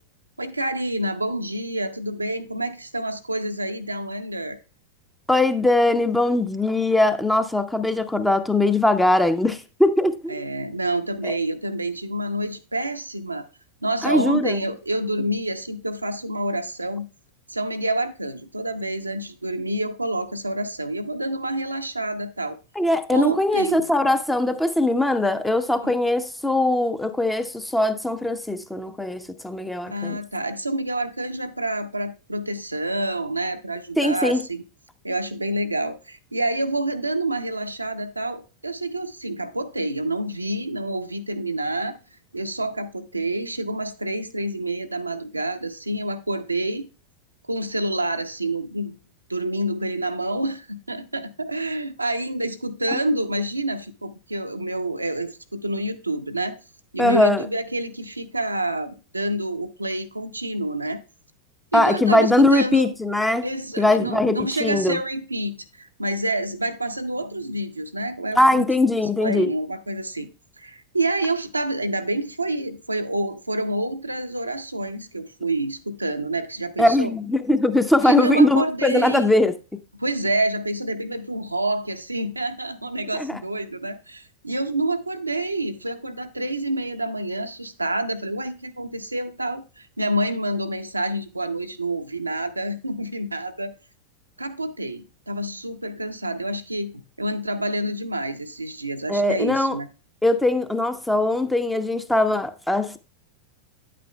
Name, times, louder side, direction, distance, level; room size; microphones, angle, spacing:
voice 1, 0.4-4.6 10.3-13.5 13.8-17.1 17.5-22.6 23.1-23.9 25.8-25.9 29.9-34.6 35.0-42.0 42.3-46.9 47.5-48.9 49.3-56.6 56.9-61.0 61.7-62.9 63.4-68.7 69.2-70.3 70.6-77.1 78.0-79.4 79.9-93.8 94.4-96.9 97.2-99.9, right 1 dB, 85° right, 0.6 m, -28 dB
voice 2, 5.3-10.4 11.2-11.3 14.0-14.6 22.8-30.2 34.0-34.4 57.0-57.4 61.7-63.5 63.8-65.0 68.4-69.5 76.8-79.8 83.2-83.4 99.1-99.8 100.2-103.0, left 1 dB, 5° left, 0.6 m, -21 dB
9.6 x 8.4 x 2.2 m
figure-of-eight pair, 90°, 0 cm